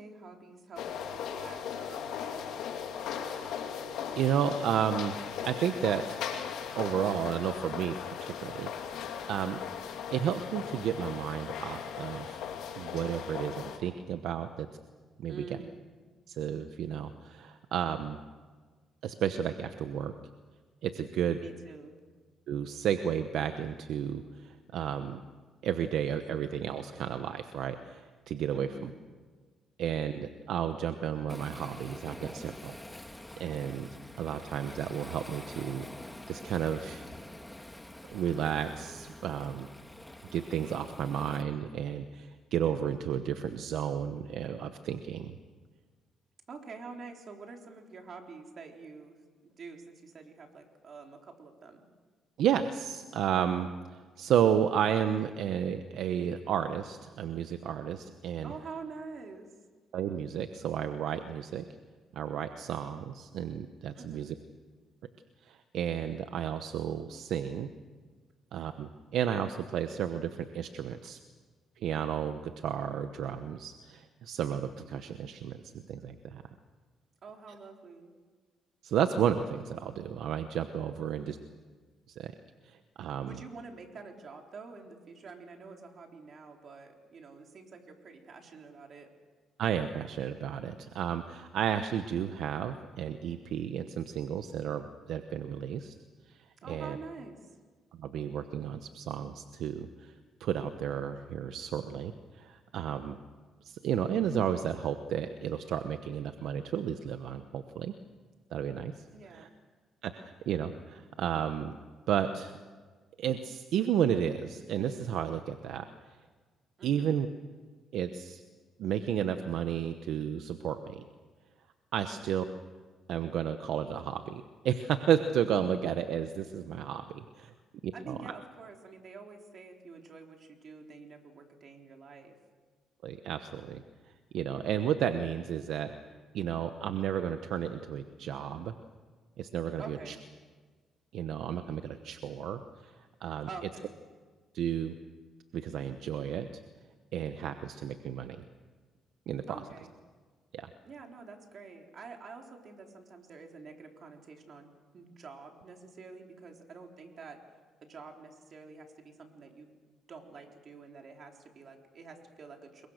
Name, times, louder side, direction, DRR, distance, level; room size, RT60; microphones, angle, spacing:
voice 1, 0.0-2.4 15.3-15.7 21.3-21.9 28.5-29.0 46.5-49.2 49.4-51.8 58.4-59.5 63.9-64.4 77.2-78.1 81.0-81.5 83.2-89.1 96.6-97.5 109.1-109.5 116.8-117.2 122.0-122.4 127.9-132.4 139.8-140.2 143.5-144.0 149.5-149.9 150.8-157.4 157.8-159.7 160.1-162.9, right 4 dB, 55° right, 2 dB, 3.9 m, -47 dB
two women walking in subway, 0.8-13.8, left 8 dB, 85° left, 2.8 m, -38 dB
voice 2, 4.2-5.1 5.4-6.2 6.7-8.9 9.3-9.6 10.1-12.4 12.7-14.7 15.2-15.6 16.3-18.2 19.0-20.1 20.8-21.4 22.5-25.2 25.6-28.9 29.8-33.1 33.4-33.9 34.2-37.0 38.1-39.7 40.3-45.4 52.4-53.7 54.2-58.5 59.9-61.6 62.1-64.3 65.4-67.7 68.5-71.2 71.8-76.4 78.8-81.4 82.1-82.3 82.6-83.4 89.6-96.0 96.3-96.4 96.7-97.0 98.0-100.1 100.4-103.2 103.6-107.9 108.5-109.5 110.0-111.7 112.1-112.5 113.2-115.8 116.8-117.3 117.9-118.4 118.8-121.1 121.9-122.4 123.1-127.5 127.8-128.3 133.0-133.8 134.3-135.9 136.3-138.7 139.4-140.1 141.1-142.6 143.2-143.5 144.5-144.9 145.5-146.5 147.1-148.4 149.3-149.6 150.5-150.7, right 9 dB, 80° right, 8 dB, 1.0 m, -32 dB
Waves surf, 31.3-41.4, left 1 dB, 5° left, 1.8 m, -46 dB
28.5 x 22.5 x 6.6 m, 1.5 s
cardioid pair, 90°, 0 cm